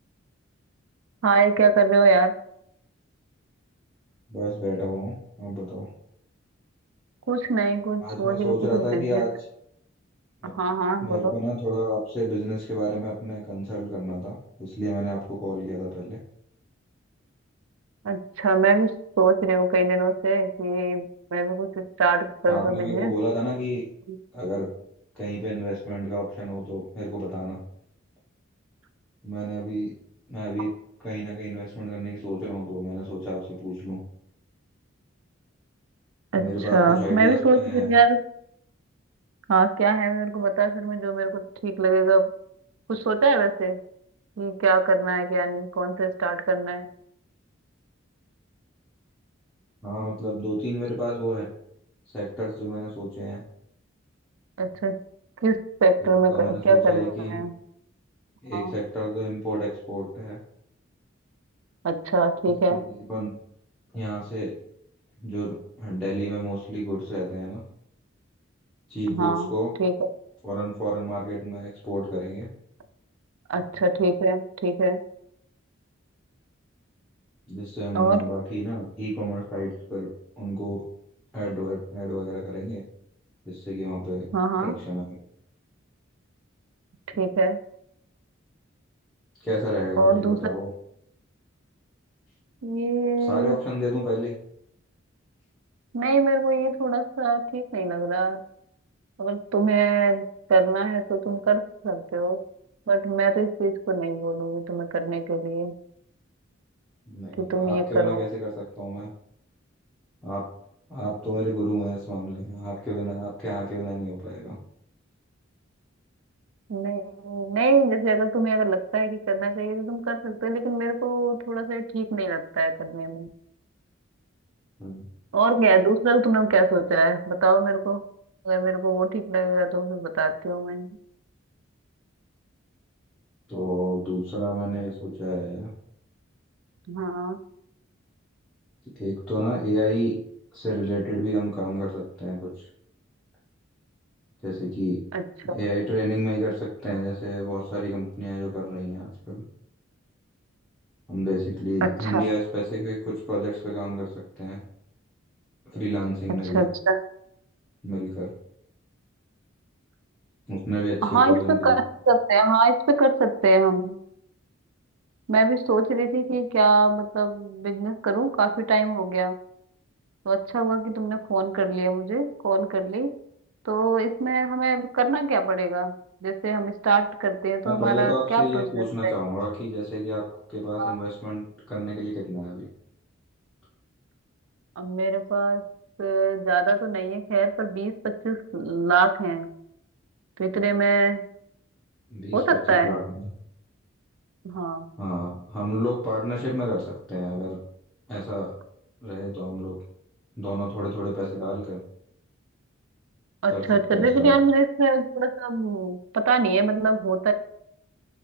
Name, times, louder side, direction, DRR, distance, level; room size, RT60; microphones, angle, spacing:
voice 1, 1.2-2.3 7.3-9.2 10.4-11.3 18.0-18.9 19.2-23.1 24.1-24.2 36.3-36.4 36.7-38.2 39.5-42.3 42.9-43.8 44.4-46.9 54.6-54.9 55.4-57.5 58.5-58.7 61.8-62.8 69.1-69.5 69.8-69.9 73.5-75.0 77.9-78.2 84.3-84.7 87.2-87.6 90.0-90.5 92.6-93.6 95.9-98.4 99.2-100.2 100.5-102.4 102.9-105.7 107.4-108.2 116.7-123.3 125.3-128.0 128.4-130.9 136.9-137.4 145.1-145.5 151.8-152.2 156.5-157.0 161.0-164.0 165.3-169.3 170.3-173.1 173.6-175.9 176.2-179.1 180.8-181.0 184.8-185.6 186.0-189.5 190.4-191.2 192.3-193.0 194.4-194.9 203.4-207.3, right 3 dB, 85° right, 9 dB, 0.4 m, -23 dB
voice 2, 4.3-5.9 8.0-9.3 10.4-10.5 11.0-16.2 22.5-23.8 24.3-24.7 25.2-27.6 29.2-29.9 30.3-30.7 31.0-34.0 36.4-37.4 37.6-37.9 49.8-51.5 52.1-53.4 56.3-57.4 58.4-60.4 62.7-63.3 63.9-64.5 65.2-67.6 68.9-69.7 70.4-72.5 77.5-80.1 80.4-80.8 81.3-82.8 83.4-84.3 84.6-85.2 89.4-90.7 93.2-94.4 107.1-108.5 108.8-109.1 110.2-110.4 110.9-114.6 124.8-125.0 133.5-135.7 139.0-140.1 140.5-142.7 144.4-145.0 145.4-149.4 151.1-154.1 154.4-154.6 155.7-156.6 157.8-158.3 160.5-161.8 177.6-180.2 180.5-182.7 192.1-192.4 192.8-193.2 195.0-197.6 198.1-198.5 199.0-199.8 200.4-201.8 203.5-203.6 203.9-204.3, equal, ahead, -10 dB, 0.8 m, -30 dB
4.7 x 3.0 x 3.1 m, 0.72 s
head